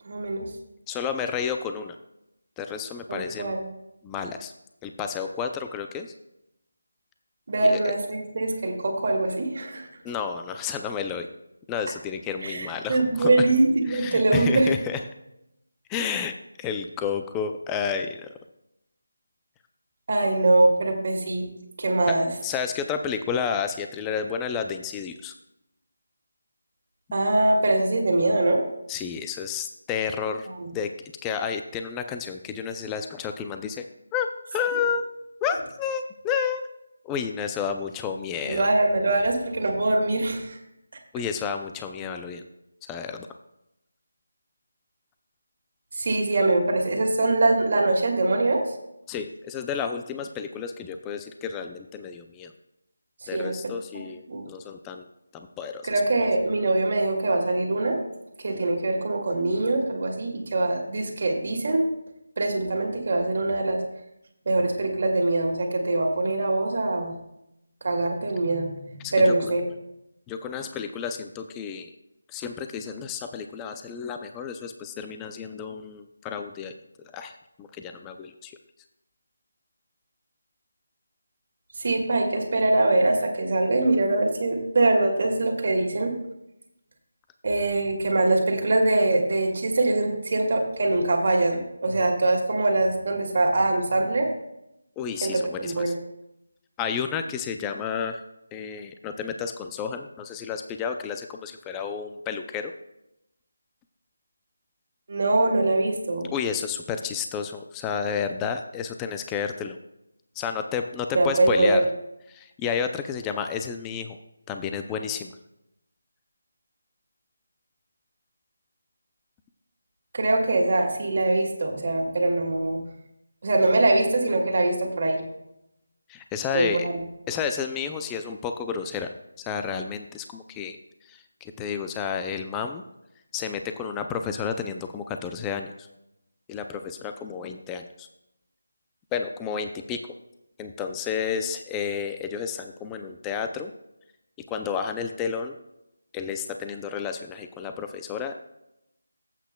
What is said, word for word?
más o menos. Solo me he reído con una. De resto me ¿Con parecen cuál? malas. El Paseo cuatro creo que es. Y, eh, Ver, si es que el coco o algo así. no, no, eso no me lo vi. No, eso tiene que ser muy malo. Es buenísimo, te lo juro. El coco, ay no. Ay, no, pero pues sí, ¿qué más? ¿Sabes qué otra película así de thriller es buena? La de Insidious. Ah, pero eso sí es de miedo, ¿no? Sí, eso es terror. De, que hay, tiene una canción que yo no sé si la has escuchado que el man dice. Uy, no, eso da mucho No lo miedo. hagas, no lo hagas porque no puedo dormir. Uy, eso da mucho miedo, lo bien. O sea, de verdad. Sí, sí, a mí me parece. Esas son las, la noche del demonio, ¿es? Sí, esa es de las últimas películas que yo puedo decir que realmente me dio miedo. De Sí, pero resto, sí, no son tan, tan poderosas creo como esa. que mi novio me dijo que va a salir una que tiene que ver como con niños, algo así, y que va, dice que dicen presuntamente que va a ser una de las mejores películas de miedo, o sea, que te va a poner a vos a cagarte del miedo, Es que pero yo, no con- sé. yo con las películas siento que siempre que dicen, no, esta película va a ser la mejor, eso después termina siendo un fraude ahí. Entonces, ah, como que ya no me hago ilusiones. Sí, pues hay que esperar a ver hasta que salga y mirar a ver si de verdad es lo que dicen. Eh, ¿qué más? Las películas de, de chiste yo siento que nunca fallan. O sea, todas como las donde está Adam Sandler, Uy, sí, siento son que son buenísimas. buenas. Hay una que se llama eh, No te metas con Sohan, no sé si lo has pillado, que le hace como si fuera un peluquero. No, no la he visto. Uy, eso es súper chistoso. O sea, de verdad, eso tenés que vértelo. O sea, no te, no te Ya puedes me lo spoilear. veré. Y hay otra que se llama Ese es mi hijo. También es buenísima. Creo que esa sí la he visto, o sea, pero no, o sea, no me la he visto, sino que la he visto por ahí. Esa Es buena. de, esa de Ese es mi hijo sí es un poco grosera. O sea, realmente es como que, ¿qué te digo? O sea, el mam se mete con una profesora teniendo como catorce años. Y la profesora como veinte años. Bueno, como veinte y pico. Entonces, eh, ellos están como en un teatro y cuando bajan el telón, él está teniendo relaciones ahí con la profesora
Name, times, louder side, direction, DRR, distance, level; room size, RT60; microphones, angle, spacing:
voice 1, 0.0-0.5 3.1-3.6 7.5-9.9 12.4-14.7 20.1-21.5 21.8-22.3 27.1-28.6 30.6-30.7 38.4-40.6 45.9-48.7 53.2-53.7 54.3-54.4 55.8-58.0 58.4-61.9 62.4-63.8 64.5-67.2 67.8-69.7 81.8-86.1 87.4-94.3 95.2-96.0 105.1-106.3 111.1-111.8 120.1-122.8 123.4-125.2 126.5-126.9, right 2 dB, 45° right, 0 dB, 2.2 m, -23 dB
voice 2, 0.9-2.0 2.6-3.6 4.0-4.5 4.8-6.1 7.6-7.9 10.0-11.3 11.7-13.5 13.9-15.0 15.9-18.3 22.1-22.2 22.4-25.3 28.9-30.5 30.7-30.9 31.2-33.9 34.1-35.0 35.4-36.6 37.0-38.7 41.1-42.4 42.9-43.3 49.1-52.5 53.3-55.1 55.3-55.9 69.0-69.5 70.3-71.9 72.3-76.8 77.1-78.5 95.0-95.9 96.8-98.2 98.5-102.7 106.3-109.8 110.4-111.8 112.3-114.2 114.5-115.3 126.1-126.9 127.3-129.1 129.4-130.8 131.0-132.8 133.3-135.9 136.5-138.1 139.1-140.0 140.6-143.7 144.5-145.5 146.1-148.4, left 6 dB, 10° left, 6 dB, 0.3 m, -31 dB
15.0 x 8.3 x 2.2 m, 0.84 s
figure-of-eight pair, 170°, 0 cm